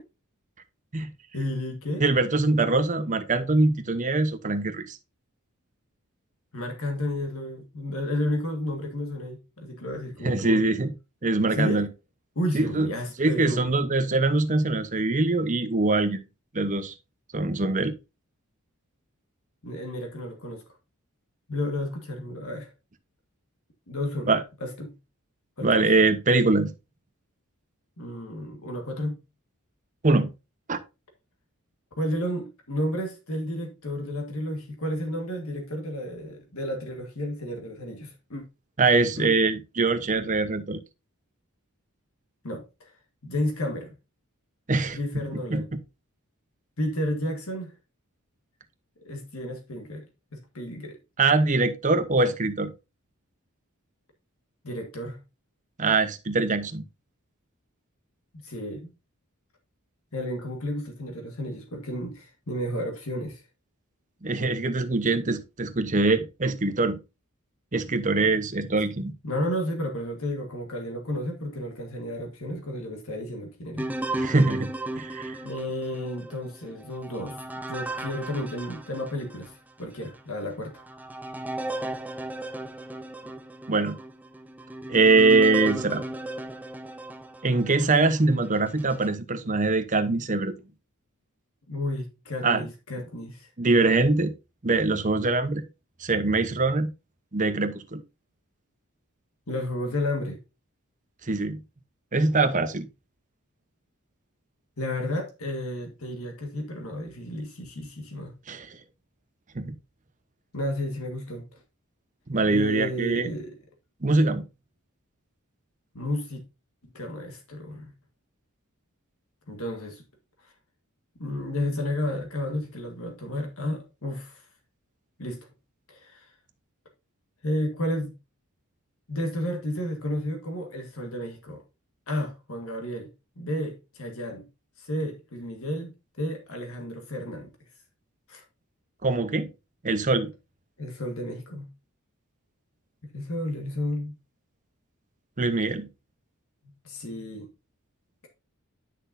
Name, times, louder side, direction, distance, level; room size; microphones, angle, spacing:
voice 1, 1.3-2.1 6.5-10.7 11.5-11.8 12.4-13.7 19.6-20.6 21.5-22.7 23.9-24.3 24.6-24.9 25.6-25.9 28.0-29.2 32.0-38.4 39.2-39.4 42.4-42.9 43.2-43.9 44.9-45.7 46.8-47.7 49.0-50.1 50.3-51.0 54.6-55.2 58.3-58.9 60.1-63.4 69.2-73.9 75.4-77.4 77.7-80.8 91.7-93.5 99.5-100.4 104.8-108.3 110.5-111.5 112.4-113.5 115.9-116.4 116.9-117.9 119.5-120.0 121.2-124.4 125.2-125.5 125.9-126.3 127.4-128.1 129.1-131.6 132.1-133.1 133.4-134.5 134.8-137.5 138.3-138.4 140.8-141.7 143.0-144.2 146.8-147.5, left 1 dB, 70° left, 1.7 m, -32 dB
voice 2, 2.0-5.0 10.2-10.9 11.2-11.9 12.5-12.9 13.2-16.2 16.5-16.9 17.3-17.9 24.3-24.4 25.6-26.7 30.0-30.3 30.7-30.8 38.8-40.8 44.7-45.2 45.5-45.8 51.2-52.7 55.8-56.8 64.2-67.0 67.7-69.1 74.2-75.4 83.7-84.0 84.9-86.0 87.4-90.5 92.4-92.7 93.6-94.3 94.6-95.6 96.0-96.9 97.3-98.0 101.3-101.6 102.1-102.9 108.5-108.7 109.5-109.8 112.3-113.3 114.0-114.4 139.0-139.5 139.8-140.3 145.4-145.9, right 3 dB, 35° right, 0.9 m, -23 dB
sound 1, 73.8-79.5 80.1-80.2 80.7-87.9 88.5-89.1, right 1 dB, 5° right, 0.5 m, -35 dB
10.0 x 6.1 x 2.6 m
head